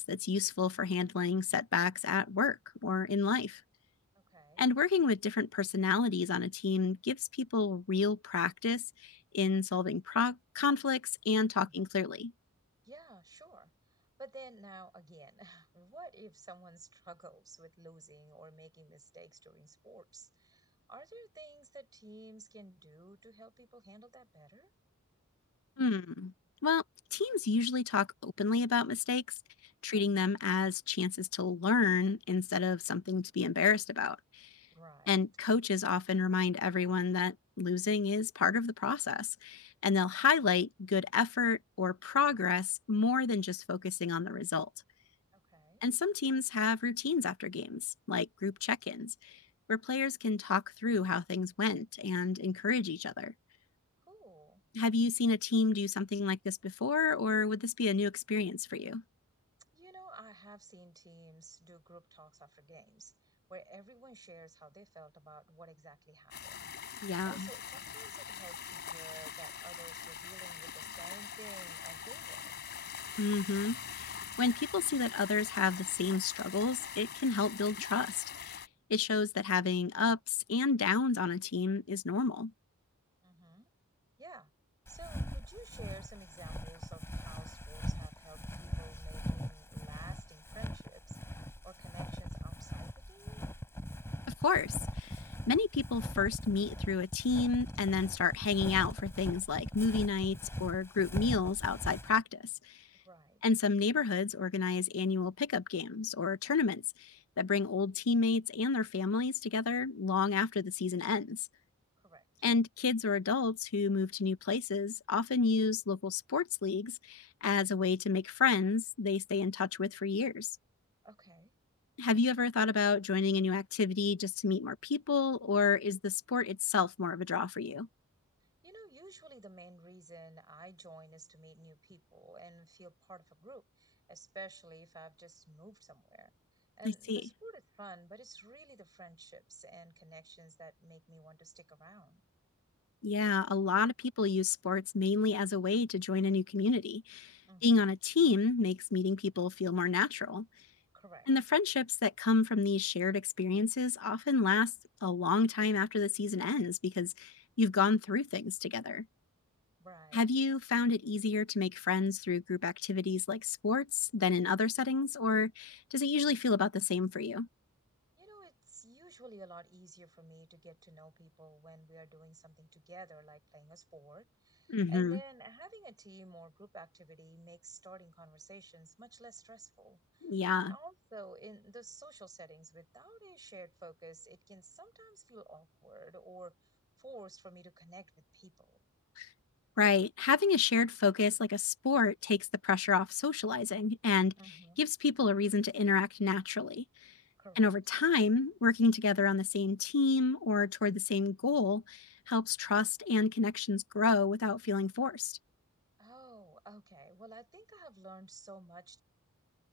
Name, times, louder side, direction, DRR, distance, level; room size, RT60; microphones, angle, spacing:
voice 1, 0.0-3.6 4.6-12.3 25.8-26.3 26.6-26.8 27.1-29.2 29.8-34.5 35.1-44.7 45.8-49.4 49.7-53.3 54.7-59.0 67.0-67.5 73.2-78.6 78.9-82.5 94.4-102.8 103.4-111.5 112.4-120.5 122.0-127.9 137.1-137.2 143.0-150.5 151.3-154.7 155.0-159.1 160.1-167.5 174.7-175.2 180.2-180.7 189.2-189.3 189.8-194.3 194.8-197.1 197.6-205.4, left 5 dB, 70° left, 0.6 m, -30 dB
voice 2, 4.1-4.7 11.6-11.9 12.8-24.7 29.9-30.3 34.7-35.1 45.3-45.9 54.1-54.6 59.7-72.5 83.2-83.7 84.2-84.5 84.9-91.2 91.6-93.5 103.1-103.4 112.0-112.2 117.5-117.9 121.0-121.5 128.6-136.3 136.6-142.2 147.5-147.9 150.9-151.3 159.8-160.3 168.2-180.4 180.7-186.7 187.0-188.8 194.4-194.9 197.4-197.7 206.0-209.0, right 2 dB, 20° right, 7.1 m, -53 dB
sound 1, 66.3-78.7, left 8 dB, 50° left, 5.0 m, -43 dB
Walk footsteps, 84.9-102.2, equal, 10° left, 7.7 m, -41 dB
open air
head